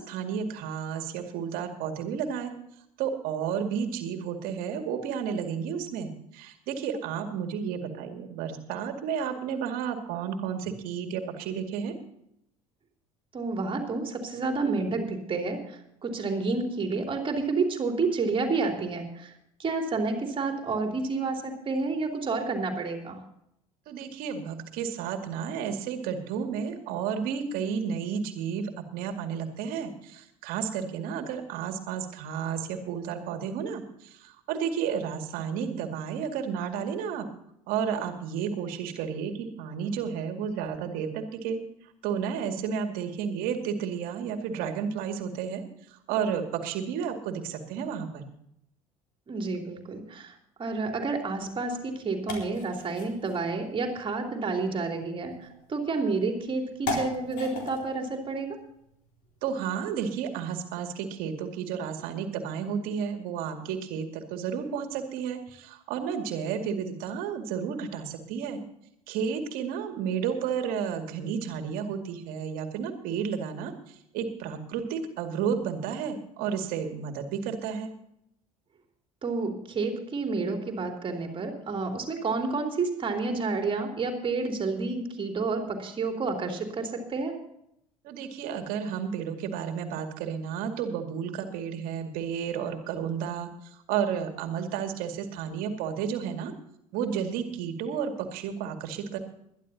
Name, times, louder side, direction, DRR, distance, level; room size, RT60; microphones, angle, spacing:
voice 1, 0.0-2.5 3.0-11.9 23.9-37.3 37.7-41.6 42.0-48.2 59.4-68.6 69.1-77.9 88.0-96.5 96.9-99.2, right 7 dB, 55° right, 5 dB, 2.2 m, -32 dB
voice 2, 13.3-19.3 19.6-23.2 49.3-55.4 55.7-58.6 79.2-87.3, right 3 dB, 30° right, 3 dB, 3.1 m, -30 dB
sound 1, 51.0-59.7, left 3 dB, 55° left, 4.1 m, -41 dB
21.5 x 12.0 x 2.8 m, 0.77 s
figure-of-eight pair, 65°, 18 cm